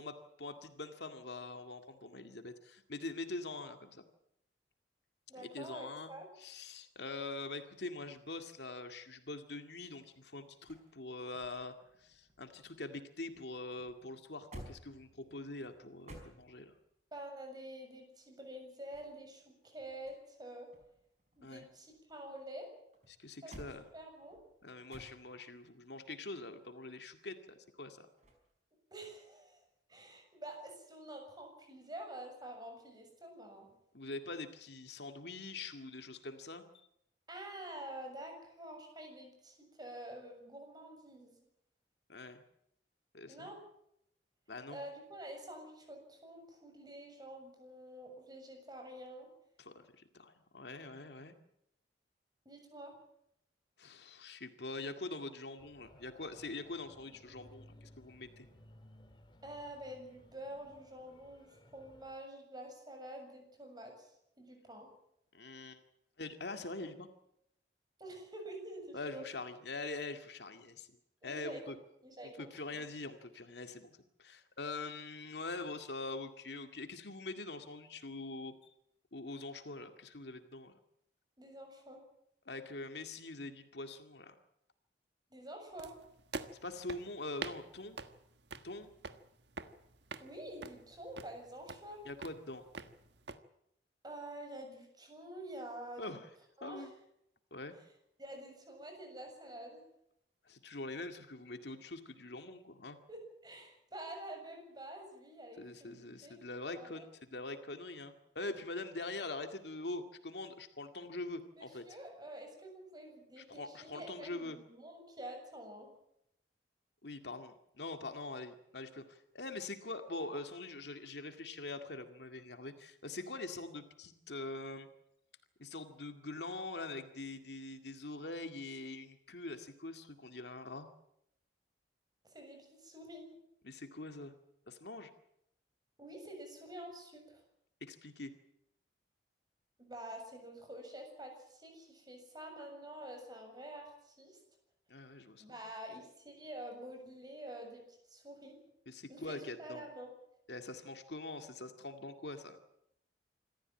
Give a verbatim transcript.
ma, pour ma petite bonne femme, on va, on va en prendre pour Elisabeth. Mettez, mettez-en un là, comme ça. Mettez-en un. Euh, bah écoutez, moi je bosse là, je, je bosse de nuit, donc il me faut un petit truc pour euh, à, un petit truc à becter pour, euh, pour le soir. Qu'est-ce que vous me proposez là pour, euh, pour manger là? Bah, on a des, des petits bretzels, des chouquettes, euh, ouais. des petits pains au lait. Qu'est-ce que c'est que ça? Super bon. Ah, mais moi, je, moi je, je mange quelque chose là, je vais pas manger des chouquettes là, c'est quoi ça? Bah, si on en prend plusieurs, ça remplit l'estomac. Vous avez pas des petits sandwichs ou des choses comme ça? Ah, d'accord, je croyais des petites euh, gourmandises. Ouais. Non? Bah non. Euh, du coup, on a les sandwichs au thon, poulet, jambon, végétarien. Pff, végétarien. Ouais, ouais, ouais. Dites-moi. Je sais pas, y a quoi dans votre jambon là? Y a quoi, c'est, y a quoi dans le sandwich au jambon là? Qu'est-ce que vous me mettez? Euh, bah, du beurre, du jambon, du fromage, de la salade, des tomates et du pain. Mmh. Y a du- Ah, c'est vrai, il y a du pain. Oui, du Ouais, je vous pain. charrie. Allez, allez, je vous charrie. Eh, c'est- eh, on peut, on J'avais peut plus compris. rien dire, on peut plus rien. Eh, c'est bon, c'est bon. Euh, ouais, bon, ça, ok, ok. Et qu'est-ce que vous mettez dans le sandwich aux, aux, aux anchois là? Qu'est-ce que vous avez dedans là? Des anchois. Avec euh, Messi, vous avez dit poisson là. Des anchois. C'est pas saumon, euh, non, thon, thon. Oui, du thon, pas des anchois. Y a quoi dedans? Euh, Il y a du thon, il y a Ah du ouais, ah pain, ouais. Ouais. il y a des tomates et de la salade. C'est toujours les mêmes, sauf que vous mettez autre chose que du jambon, quoi. Hein. Pas à la même base, oui, C'est avec c'est- des c'est- c'est de la vraie con... végétariens. c'est de la vraie connerie, hein. Ouais, et puis madame derrière, elle arrêtez de. Oh, je commande, je prends le temps que je veux, en Monsieur, fait. euh, est-ce que vous pouvez vous Je prends, je dépêcher? prends Il y le a temps que je quand même veux. du monde qui attend. Oui, pardon. Non, pardon, allez, allez, je peux. Eh, mais c'est quoi? Bon, euh, sans doute, je- je- j'y réfléchirai après, là, vous m'avez énervé. Euh, c'est quoi les sortes de petites. euh, les sortes de glands, là, avec des, des, des oreilles et une queue, là, c'est quoi ce truc? On dirait un rat. hein. C'est des petites souris. Mais c'est quoi ça? Ça se mange? Oui, c'est des souris en sucre. Expliquez. Bah, c'est notre chef pâtissier qui fait ça maintenant. euh, C'est un vrai artiste. Ouais, ouais, je vois ça. Bah, il sait euh, modeler euh, des petites souris. Mais c'est Il quoi fait qu'il y tout a à dedans? la main. Eh, ça se mange comment? C'est- Ça se trempe dans quoi, ça?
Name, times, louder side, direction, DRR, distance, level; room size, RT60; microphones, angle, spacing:
voice 1, 0.0-4.0 5.4-6.1 6.4-16.7 21.4-21.7 23.1-23.9 24.6-27.4 27.8-28.1 33.9-36.9 42.1-42.4 43.1-43.5 44.5-44.8 49.6-51.4 53.8-58.5 65.3-65.8 66.2-67.1 68.9-71.8 72.4-78.7 79.1-80.7 82.5-84.3 86.6-88.0 88.6-88.9 92.0-92.7 96.0-96.3 96.6-96.9 97.5-97.8 100.4-103.0 105.6-111.9 113.4-114.6 117.0-124.9 125.6-130.9 133.6-134.3 134.7-135.1 137.8-138.3 144.9-145.4 148.9-149.9 150.5-152.6, left 2 dB, 70° left, 7 dB, 2.1 m, -44 dB
voice 2, 5.3-6.3 17.1-20.7 21.4-22.7 23.4-24.4 28.9-29.6 29.9-33.7 37.3-41.3 43.3-43.6 44.7-49.3 52.5-52.9 59.4-64.9 68.0-69.3 71.2-71.8 72.0-72.8 81.4-82.0 85.3-85.9 90.2-92.0 94.0-96.2 96.6-96.9 98.2-99.8 103.1-106.3 106.6-107.1 111.5-115.9 132.2-133.3 136.0-137.4 139.8-144.4 145.4-148.6 149.1-150.1, right 1 dB, 25° right, 4 dB, 7.2 m, -48 dB
sound 1, 9.8-13.0 13.3-16.9 18.6-20.4 20.7-22.5 22.9-25.6 28.2-28.5, right 1 dB, 40° right, 5.3 m, -56 dB
sound 2, 55.6-62.2, left 1 dB, 25° left, 2.3 m, -60 dB
sound 3, 85.8-93.4, right 4 dB, 80° right, 1.5 m, -47 dB
26.5 x 14.0 x 8.9 m, 0.77 s
head